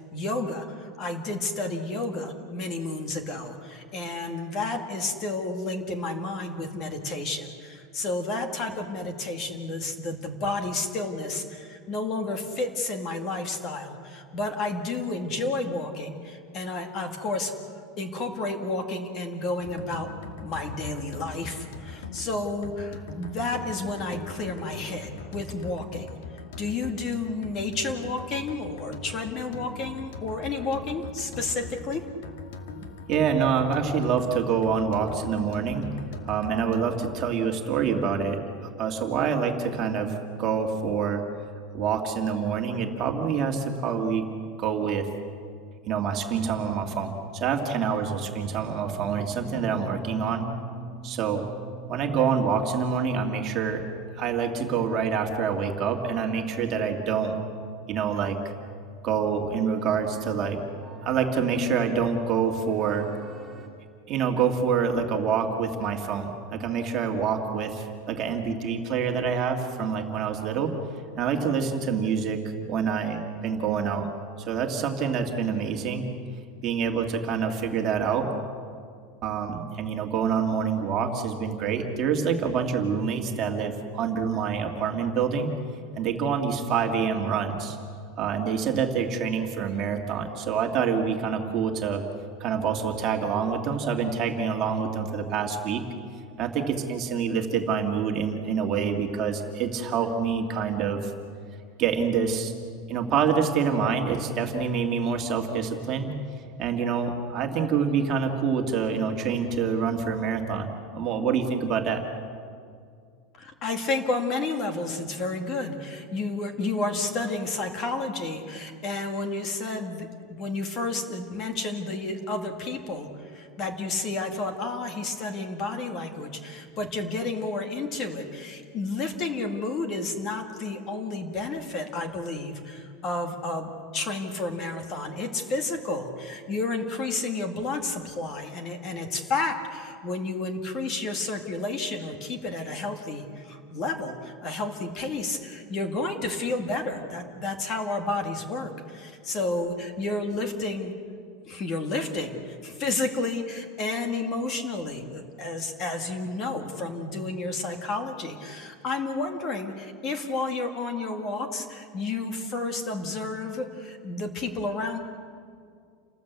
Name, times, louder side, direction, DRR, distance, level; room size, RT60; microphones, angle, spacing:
voice 1, 0.1-17.5 18.0-20.1 20.4-26.1 26.6-32.0 113.3-150.9 151.4-165.0, left 3 dB, 30° left, 5 dB, 2.0 m, -31 dB
sound 1, 19.6-37.3, left 4 dB, 80° left, 2.3 m, -41 dB
voice 2, 33.1-35.9 36.3-41.2 41.7-44.2 44.6-45.1 45.9-50.5 51.0-51.5 51.9-53.8 54.2-57.3 57.9-58.4 59.0-60.6 61.0-63.1 64.1-70.7 71.2-74.1 74.4-76.0 76.6-78.3 79.2-85.5 86.0-87.8 88.2-92.0 92.4-95.8 96.4-101.1 101.8-102.5 102.9-106.1 106.6-112.0, right 6 dB, 30° right, 3 dB, 2.1 m, -26 dB
sound 2, 46.3-63.7, right 3 dB, ahead, 3.2 m, -45 dB
29.0 x 19.5 x 8.2 m, 2.2 s
supercardioid pair, 175°, 0 cm